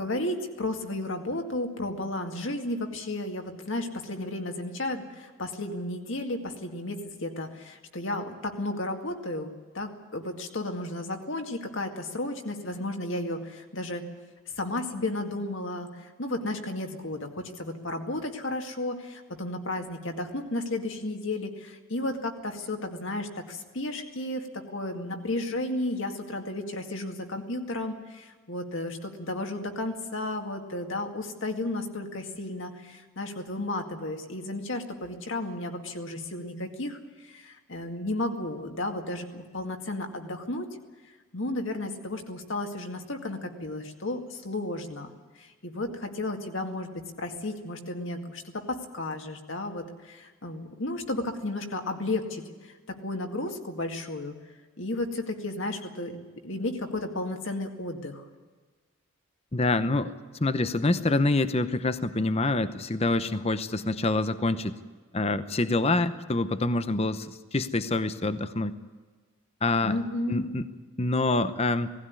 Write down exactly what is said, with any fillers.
Говорить про свою работу, про баланс жизни вообще. Я вот, знаешь, в последнее время замечаю, последние недели, последний месяц где-то, что я вот так много работаю, так вот что-то нужно закончить, какая-то срочность, возможно, я ее даже сама себе надумала. Ну вот, знаешь, конец года, хочется вот поработать хорошо, потом на празднике отдохнуть на следующей неделе. И вот как-то все так, знаешь, так в спешке, в такое напряжении. Я с утра до вечера сижу за компьютером, вот э, что-то довожу до конца, вот, э, да, устаю настолько сильно, знаешь, вот выматываюсь. И замечаю, что по вечерам у меня вообще уже сил никаких, э, не могу, да, вот даже полноценно отдохнуть. Ну, наверное, из-за того, что усталость уже настолько накопилась, что сложно. И вот хотела у тебя, может быть, спросить, может, ты мне как- что-то подскажешь, да, вот, эм, ну, чтобы как-то немножко облегчить такую нагрузку большую, и вот все-таки, знаешь, вот э, иметь какой-то полноценный отдых. Да, ну, смотри, с одной стороны, я тебя прекрасно понимаю, это всегда очень хочется сначала закончить э, все дела, чтобы потом можно было с с чистой совестью отдохнуть. А, Мгм. н- н- но эм,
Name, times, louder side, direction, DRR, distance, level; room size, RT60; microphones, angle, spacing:
voice 1, 0.0-14.1 14.6-37.0 37.2-40.7 41.3-45.1 45.4-46.9 47.2-54.3 54.8-56.1 56.4-58.2 69.8-70.5, left 2 dB, 60° left, 4 dB, 2.2 m, -33 dB
voice 2, 59.5-64.8 65.1-68.7 69.6-70.0 70.3-70.7 71.0-71.9, left 2 dB, 30° left, 12 dB, 0.8 m, -26 dB
18.5 x 16.0 x 9.7 m, 1.4 s
head